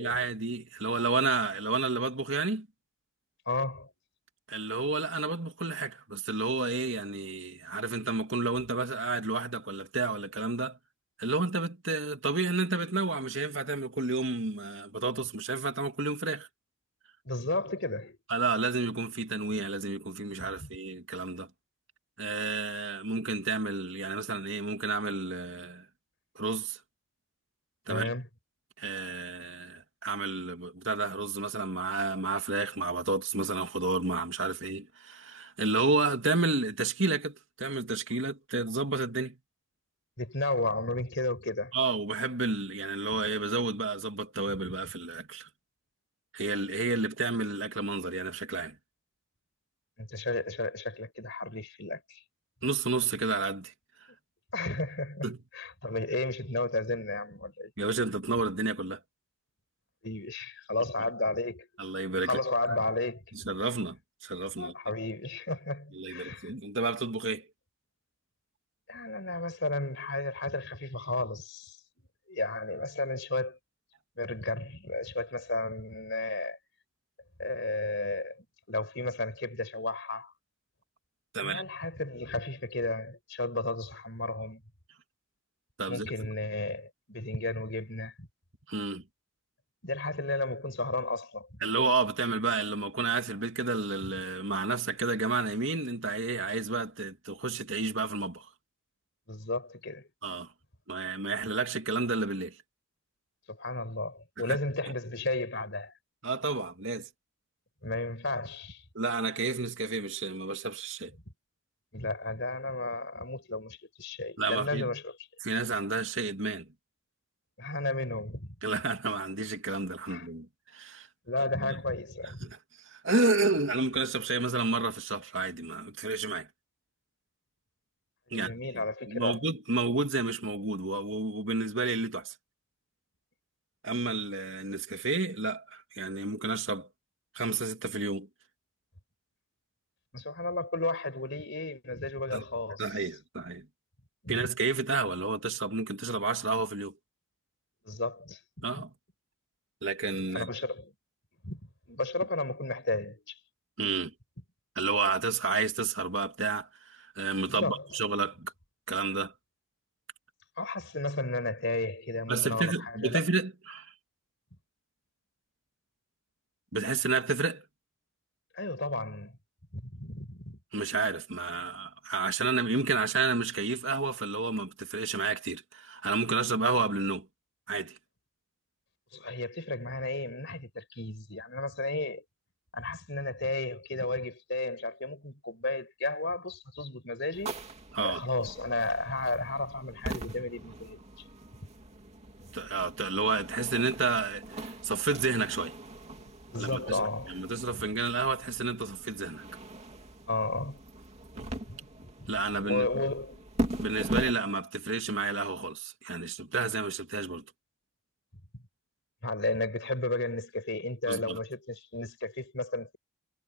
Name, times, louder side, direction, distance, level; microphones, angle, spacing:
voice 1, 0.0-2.7 4.5-10.8 11.2-16.5 18.3-21.5 22.2-25.8 26.3-26.8 27.9-28.1 28.8-39.4 41.7-45.5 46.3-48.8 52.6-53.7 55.2-55.4 57.8-59.0 61.8-62.4 63.5-64.7 65.9-67.4 81.3-81.6 85.8-86.3 88.7-89.0 91.6-98.5 100.2-100.5 100.9-102.6 104.5-104.6 106.2-107.1 108.9-111.1 114.4-114.9 115.4-116.7 118.6-121.1 121.6-121.8 122.4-122.6 122.9-126.5 128.3-132.3 133.8-136.9 137.3-138.3 142.3-142.4 142.8-143.7 144.3-147.0 148.6-148.9 149.8-150.5 153.8-154.1 154.8-158.5 158.9-159.3 162.3-163.9 166.7-167.6 170.7-177.3 177.7-178.0 187.9-188.2 192.5-195.7 196.6-199.4 201.4-201.5 202.3-202.9 203.8-207.4 211.1-211.4, right 3 dB, 60° right, 2.8 m, -31 dB
voice 2, 3.5-3.9 17.3-18.2 20.4-20.7 27.9-28.3 40.2-41.7 50.0-52.2 54.5-55.3 55.5-57.7 60.0-61.7 62.2-63.2 64.6-66.5 68.9-71.8 72.3-73.6 74.2-76.6 77.4-80.3 81.4-84.6 85.9-88.3 89.8-91.5 99.3-100.1 103.5-105.9 107.8-108.8 111.9-115.2 117.6-118.5 120.1-120.3 121.3-122.5 128.3-129.4 140.1-143.0 144.2-144.4 147.9-148.7 150.3-150.9 151.4-151.6 151.9-153.4 157.5-157.9 160.6-163.2 168.5-169.3 169.7-170.6 179.1-182.2 182.7-187.5 188.0-191.0 196.2-197.3 200.3-200.8 201.7-202.3 202.6-203.5 209.2-213.0, left 2 dB, 55° left, 5.1 m, -33 dB
sound 1, 187.3-204.3, right 1 dB, 30° right, 2.6 m, -40 dB
head